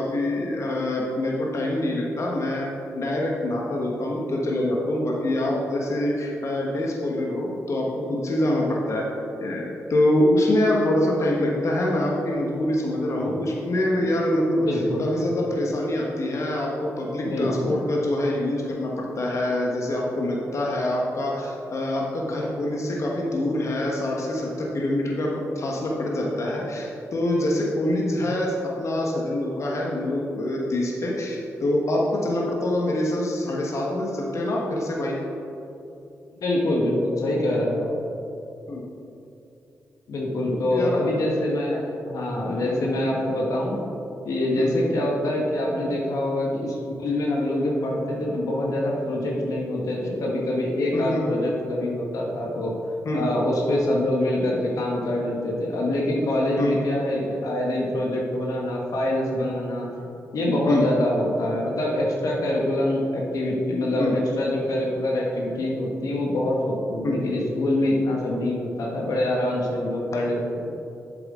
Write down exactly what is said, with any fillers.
अभी अ, मेरे को टाइम नहीं लगता, मैं डायरेक्ट नापा देता हूँ, तो चलो कर दूँ। बाकी आप जैसे अ, डे स्कॉलर हो, तो आपको खुद से जाना पड़ता है। अ, तो उसमें यार थोड़ा-सा टाइम लगता है, मैं आपकी मजबूरी समझ रहा हूँ। उसमें यार मतलब बिल्कुल, काफ़ी ज़्यादा परेशानी आती है, आपको पब्लिक बिल्कुल। ट्रांसपोर्ट का जो है यूज़ करना पड़ता है। जैसे आपको लगता है आपका अ, आपका घर कॉलेज से काफ़ी दूर है, साठ से सत्तर किलोमीटर का प फासला पड़ जाता है। तो जैसे कॉलेज है अपना सदर नौका है नौ अ, तीस पे, तो आपको चलना पड़ता होगा मेरे हिसाब से साढ़े सात बजे चलते हो ना आप घर से बाइक? बिल्कुल, बिल्कुल, सही कह रहे हो आप। हुँ, बिल्कुल, तो यार अभी जैसे मैं हाँ, जैसे मैं आपको बताऊं कि हुँ, जैसे क्या होता है कि आपने देखा होगा कि स्कूल में हम लोग जब पढ़ते थे तो बहुत ज्यादा प्रोजेक्ट नहीं होते थे, कभी कभी एक हुँ, आध हुँ, प्रोजेक्ट कभी होता था, तो हुँ, आ, उस पे सब लोग मिल करके काम कर लेते थे। अब लेकिन कॉलेज हुँ, में क्या है कि आए दिन प्रोजेक्ट बनाना, फाइल्स बनाना, ये बहुत हुँ, ज्यादा होता है। मतलब एक्स्ट्रा करिकुलम एक्टिविटी, मतलब हुँ, एक्स्ट्रा जो करिकुलर एक्टिविटीज होती हैं वो बहुत होती हैं, हुँ। लेकिन स्कूल में इतना सब नहीं होता था, बड़े आराम से हम लोग कर लेते थे।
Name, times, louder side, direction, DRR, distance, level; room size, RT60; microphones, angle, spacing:
voice 1, 0.0-2.7 3.0-9.0 9.4-35.1 38.7-38.9 40.5-41.0 42.7-42.8 44.5-44.7 50.9-51.4 53.0-53.2 56.6-56.7 60.7-60.9 64.0-64.2 67.0-67.2, left 1 dB, 55° left, -2 dB, 1.3 m, -25 dB
voice 2, 14.6-15.1 17.2-17.7 36.4-37.9 40.1-43.8 44.2-52.7 53.1-59.9 60.3-70.6, left 1 dB, 75° left, -2 dB, 1.4 m, -25 dB
7.6 x 7.4 x 3.7 m, 2.8 s
cardioid pair, 60°, 6 cm